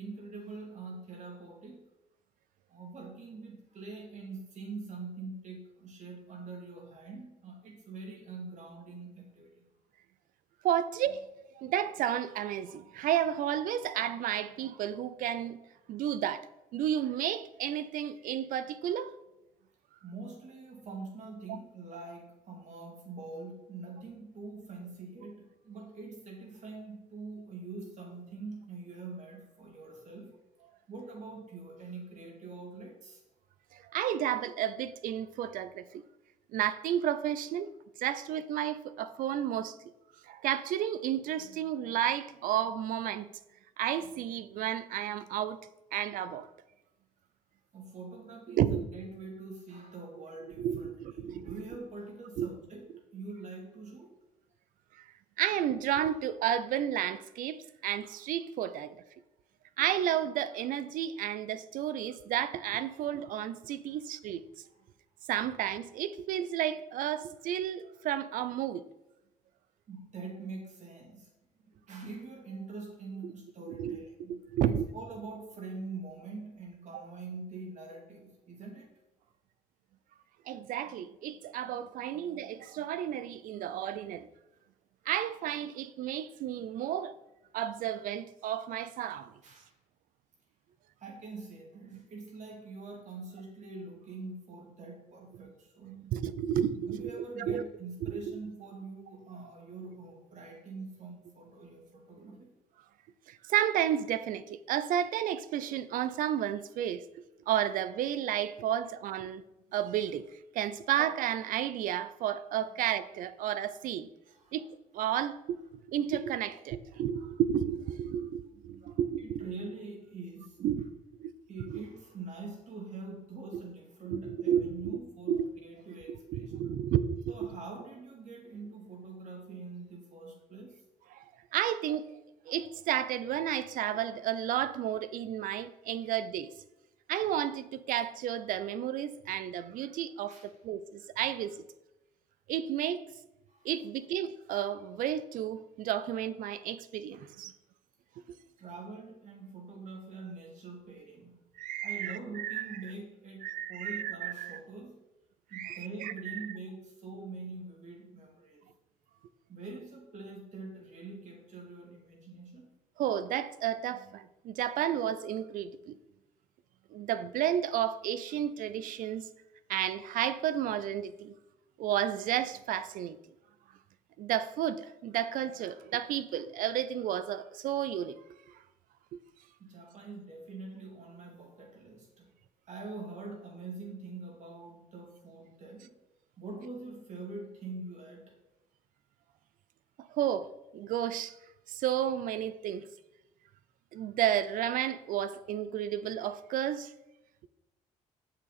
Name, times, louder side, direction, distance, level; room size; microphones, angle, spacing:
voice 1, 0.0-1.8 2.7-9.7 20.0-30.3 30.9-33.2 47.7-50.9 51.1-54.2 63.9-64.0 69.9-71.3 71.7-78.9 89.4-89.7 91.0-96.0 96.7-102.5 114.3-114.6 119.4-120.7 121.5-126.7 127.3-130.8 140.3-140.5 143.5-143.7 148.6-151.4 151.8-155.0 155.5-158.7 159.5-162.7 179.6-182.3 182.7-185.9 186.4-188.3, right 3 dB, 55° right, 2.4 m, -44 dB
voice 2, 10.6-11.3 11.6-15.6 15.9-16.5 16.7-19.2 33.7-36.0 36.5-37.7 38.0-39.8 40.2-43.3 43.8-46.5 48.5-48.8 50.6-51.6 52.4-52.5 55.0-55.1 55.4-59.0 59.8-64.4 65.3-68.8 73.2-73.3 73.7-74.0 74.3-74.9 76.9-77.0 80.5-84.3 85.1-87.1 87.5-89.3 91.9-92.0 95.8-97.7 98.0-98.4 103.3-107.0 107.5-109.4 109.7-110.3 110.5-114.1 114.5-114.7 114.9-115.6 115.9-119.4 120.6-120.9 121.2-121.3 121.7-121.8 124.1-124.7 125.3-125.5 126.3-127.5 131.1-131.2 131.5-132.1 132.5-136.5 137.1-141.6 142.5-143.0 143.6-147.5 151.6-152.8 153.4-154.6 155.5-156.6 163.0-165.9 166.9-169.3 169.7-171.3 171.8-173.2 174.2-178.2 179.1-179.2 190.1-191.4 191.7-192.8 193.9-196.9, right 11 dB, 70° right, 0.4 m, -32 dB
6.7 x 5.8 x 4.1 m
supercardioid pair, 75°, 14 cm